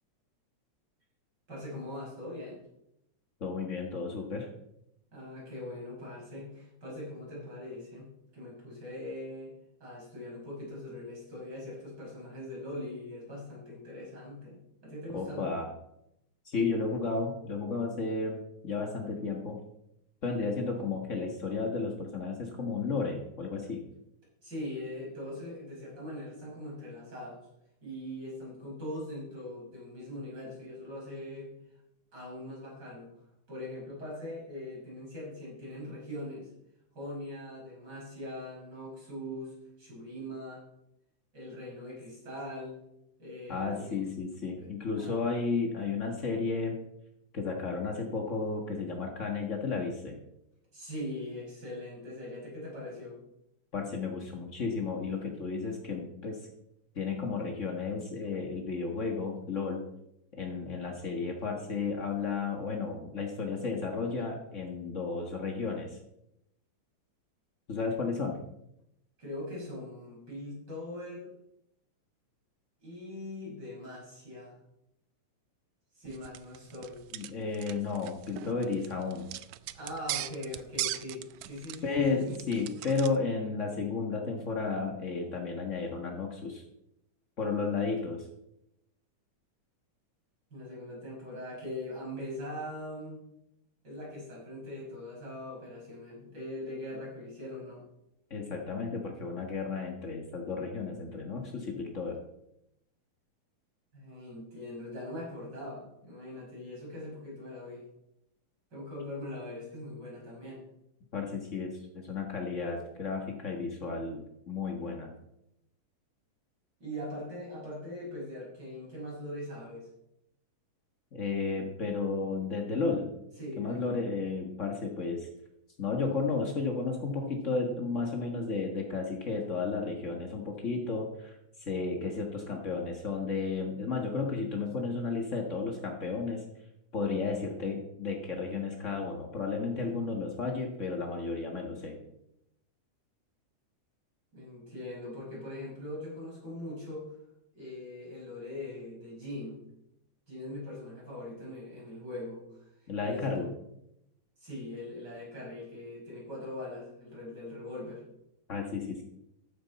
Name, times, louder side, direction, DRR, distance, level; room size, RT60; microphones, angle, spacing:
voice 1, 1.5-2.6 5.1-9.5 9.8-15.5 24.4-27.5 27.8-31.5 32.1-33.1 33.5-36.5 36.9-40.6 41.3-42.8 43.2-44.1 44.6-45.2 50.7-53.2 69.2-71.3 72.8-74.6 76.0-77.0 79.7-82.4 90.5-93.3 93.8-97.8 103.9-107.9 108.7-110.6 116.8-119.9 123.4-124.0 144.3-147.1 147.5-149.6 150.3-152.7 153.0-153.5 154.4-158.0, left 1 dB, 30° right, -4 dB, 6.7 m, -41 dB
voice 2, 3.4-4.5 15.1-15.7 16.4-19.6 20.2-23.8 43.5-46.8 47.3-50.2 53.7-56.4 56.9-59.8 60.3-66.0 67.7-68.4 77.1-79.3 81.8-86.6 87.4-88.3 98.3-102.2 111.1-115.1 121.1-123.1 123.6-125.3 125.8-136.4 136.9-142.0 152.9-153.5 158.5-159.0, left 4 dB, 45° left, 1 dB, 0.9 m, -33 dB
sound 1, 76.0-83.2, right 15 dB, 80° right, 1.5 m, -40 dB
14.5 x 12.0 x 4.2 m, 0.82 s
omnidirectional pair, 3.6 m